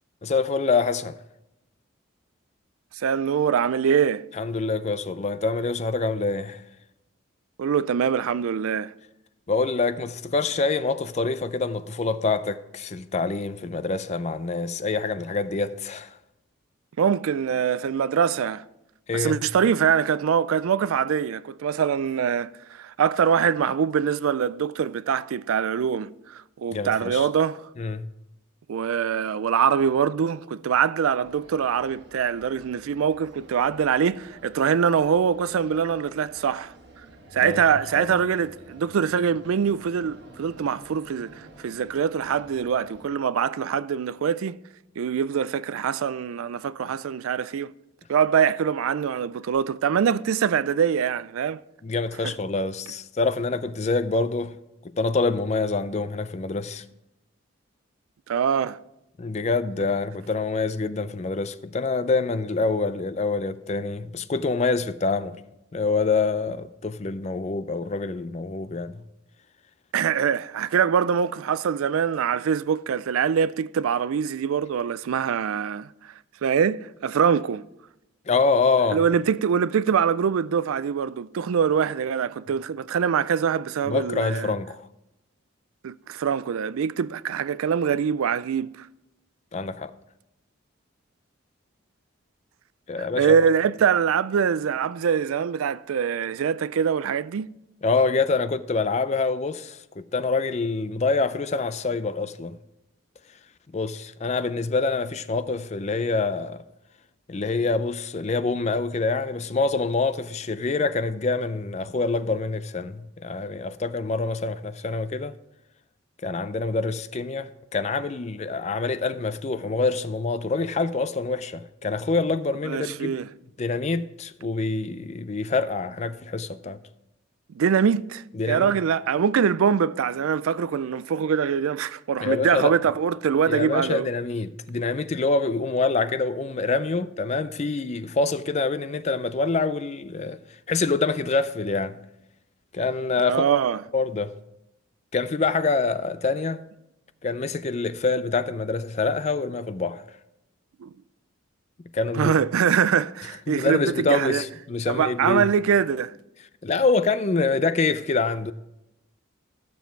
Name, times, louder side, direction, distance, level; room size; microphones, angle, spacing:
voice 1, 0.2-1.2 4.4-6.6 9.5-16.2 19.1-19.4 26.7-27.3 27.8-28.1 37.4-37.6 38.0-38.1 51.8-54.5 55.0-56.8 59.2-65.4 65.7-69.0 78.3-79.0 83.9-84.9 89.5-89.9 92.9-93.4 97.8-102.6 103.7-106.6 107.3-115.3 116.2-123.2 123.6-126.8 128.4-128.8 132.2-132.7 133.5-140.4 140.7-142.0 142.7-143.4 143.9-144.3 145.1-146.6 147.2-150.0 151.9-152.3 153.5-155.5 156.6-158.5, left 3 dB, 30° left, 0.4 m, -26 dB
voice 2, 2.9-4.2 7.6-8.9 17.0-18.6 19.1-27.7 28.7-36.7 37.3-44.6 45.0-47.7 48.1-51.6 52.2-52.3 58.3-58.8 69.9-76.1 76.4-77.6 78.9-84.5 85.8-88.9 93.0-97.5 122.6-123.3 127.5-134.1 143.2-143.8 150.8-150.9 152.1-154.4 154.9-156.2, right 7 dB, 90° right, 0.4 m, -23 dB
sound 1, 31.2-43.1, right 1 dB, 55° right, 1.4 m, -50 dB
13.5 x 7.1 x 4.5 m
head